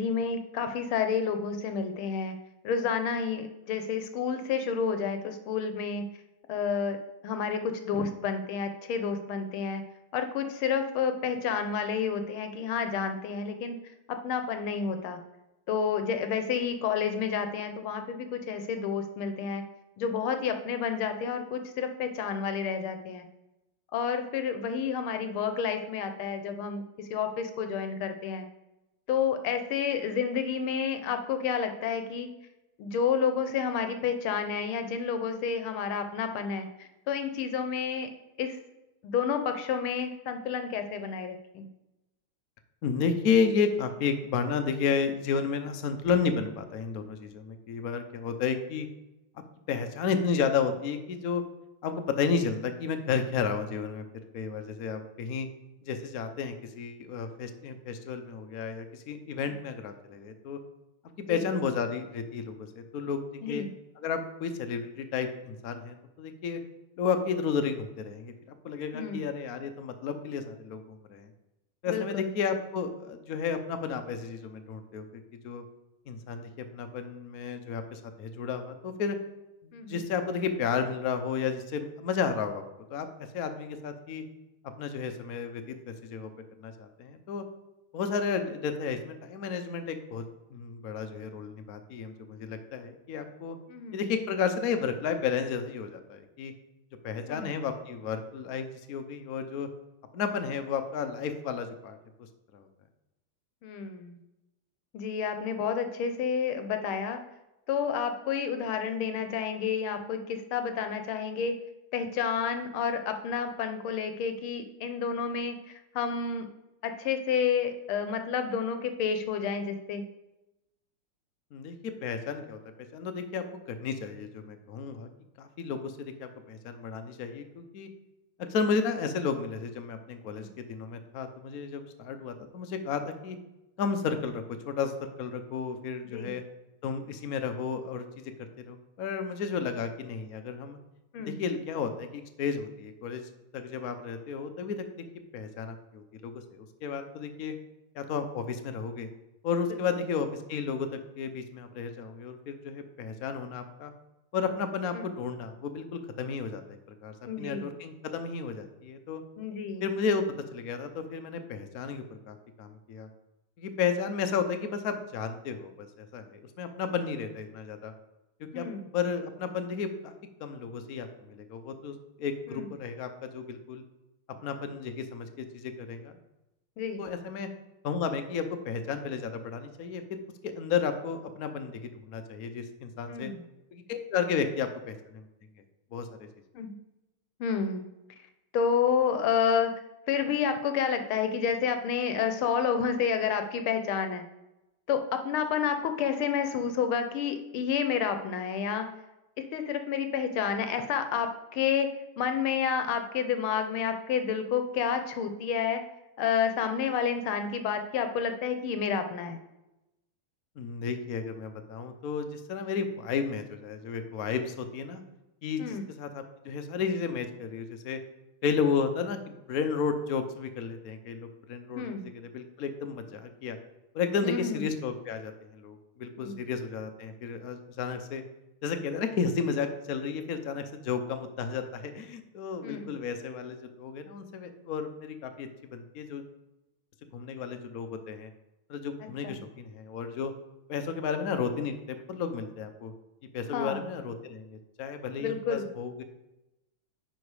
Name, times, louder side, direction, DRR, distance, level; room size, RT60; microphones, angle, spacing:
voice 1, 0.0-2.3 2.6-6.0 6.5-7.0 7.2-9.8 10.1-13.8 14.2-15.2 15.7-19.6 20.0-23.2 23.9-28.4 29.1-32.3 32.8-38.1 38.4-38.6 39.0-41.7 61.3-61.4 63.4-63.7 68.9-69.2 71.9-72.3 79.7-80.0 93.7-94.0 97.3-97.5 103.6-104.2 104.9-107.2 107.7-111.5 111.9-116.5 116.8-120.0 130.4-130.5 136.1-136.3 141.1-141.4 154.9-155.1 157.3-157.7 159.4-159.8 168.5-168.9 172.5-172.7 176.8-177.0 183.1-183.4 186.5-186.7 187.4-187.8 188.5-189.7 190.1-194.2 194.9-198.8 199.5-201.9 202.2-205.8 206.2-209.4 215.6-215.9 221.8-222.1 224.2-224.6 226.2-226.4 232.6-232.9 239.2-239.3 243.5-243.9 245.2-245.7, left 7 dB, 80° left, 8 dB, 1.6 m, -30 dB
voice 2, 42.8-48.9 49.7-51.4 51.8-54.0 54.3-55.5 55.8-60.6 61.3-62.7 62.9-63.6 64.0-66.6 67.0-68.3 68.6-71.3 71.8-75.0 75.4-75.6 76.1-79.2 79.6-82.6 82.9-83.1 83.3-84.2 84.8-86.3 86.6-87.4 87.9-90.2 90.5-93.6 93.9-96.5 97.0-99.7 100.1-102.0 102.5-102.7 121.5-122.6 122.9-125.1 125.4-127.9 128.4-133.4 133.8-136.4 136.8-138.3 138.7-140.8 141.2-143.2 143.5-144.9 145.3-147.5 147.9-149.1 149.4-150.9 151.2-153.9 154.3-159.2 159.8-160.2 160.5-163.1 163.6-167.9 168.5-168.7 168.9-170.1 170.4-173.8 174.4-176.2 177.0-177.5 177.8-180.2 180.4-183.3 183.7-185.3 185.9-186.3 210.6-215.0 215.4-218.0 218.4-221.9 222.1-223.6 223.9-228.2 228.6-236.2 237.1-238.3 238.7-240.3 240.7-242.9 243.3-246.0, left 6 dB, 60° left, 7 dB, 0.9 m, -32 dB
9.9 x 4.0 x 4.8 m, 0.94 s
omnidirectional pair, 2.3 m